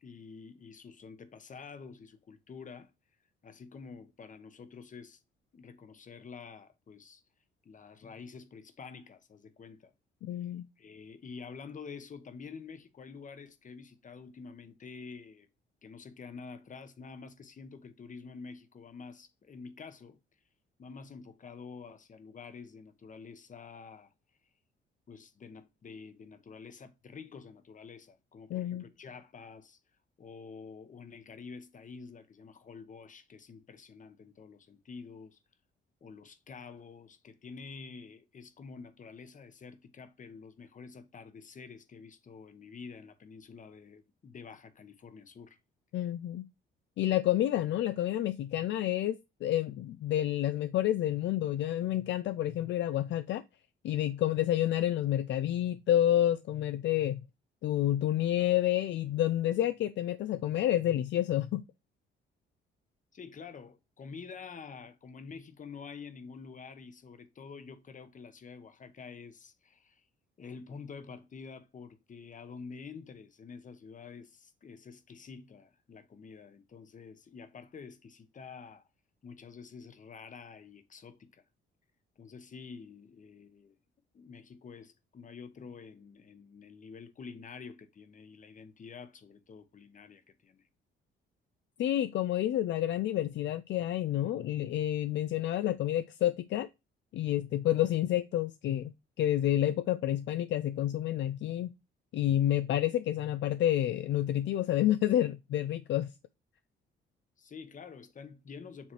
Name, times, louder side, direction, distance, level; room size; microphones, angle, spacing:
voice 1, 0.0-2.9 3.4-5.2 5.5-7.2 7.6-9.9 10.4-10.5 10.8-15.5 15.8-20.2 20.8-24.1 25.1-29.8 30.2-35.4 36.0-45.6 63.1-70.0 70.4-78.8 79.2-81.4 82.2-83.8 84.1-90.6 107.4-108.9, left 5 dB, 40° left, 1.0 m, -48 dB
voice 2, 10.2-10.7 28.5-28.8 45.9-46.4 47.0-53.4 53.8-57.2 57.6-61.6 91.8-96.7 97.1-98.9 99.2-101.7 102.1-106.1, left 12 dB, 65° left, 0.4 m, -29 dB
7.2 x 3.2 x 4.4 m
cardioid pair, 90°, 20 cm